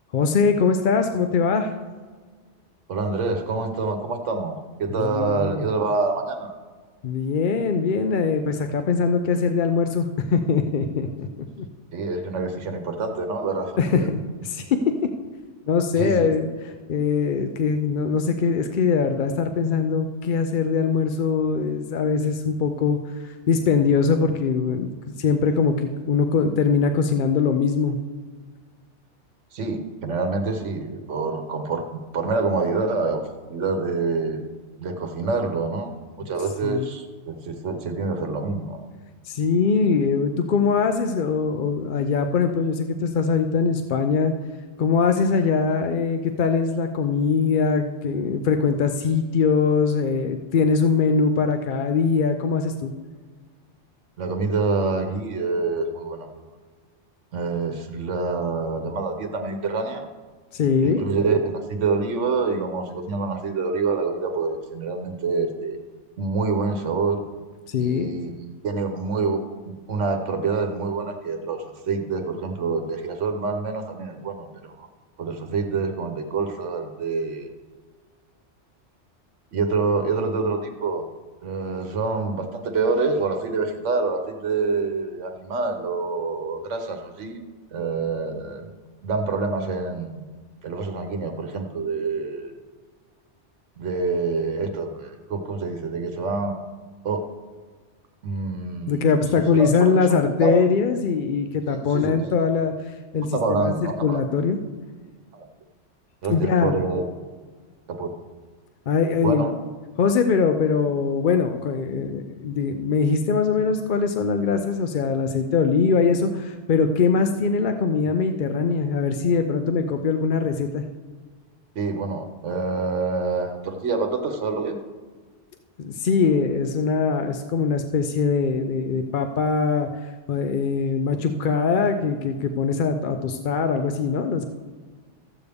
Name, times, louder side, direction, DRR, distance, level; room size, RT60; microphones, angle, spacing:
voice 1, 0.1-1.7 5.0-5.7 7.0-11.3 11.6-11.7 13.8-14.2 14.4-15.1 15.7-28.0 36.6-36.9 39.2-44.3 44.8-52.9 60.5-61.0 67.7-68.1 98.9-103.7 104.0-104.6 106.3-106.8 108.9-109.5 110.0-120.8 125.8-134.5, left 5 dB, 55° left, 6 dB, 0.6 m, -22 dB
voice 2, 2.9-6.5 11.9-14.1 16.0-16.4 29.5-34.4 34.8-36.0 36.3-38.8 54.2-56.4 57.3-60.1 60.8-65.8 66.2-67.2 67.8-69.4 69.7-74.9 75.2-77.5 79.5-81.1 81.4-87.4 87.7-88.7 89.0-90.3 90.6-92.5 93.8-96.5 97.0-97.2 98.2-100.6 101.7-102.3 103.1-104.2 105.3-105.5 106.2-107.0 107.9-108.1 109.2-109.5 121.7-124.8, right 4 dB, 85° right, 6 dB, 1.2 m, -26 dB
14.0 x 8.0 x 3.5 m, 1.5 s
omnidirectional pair, 1.2 m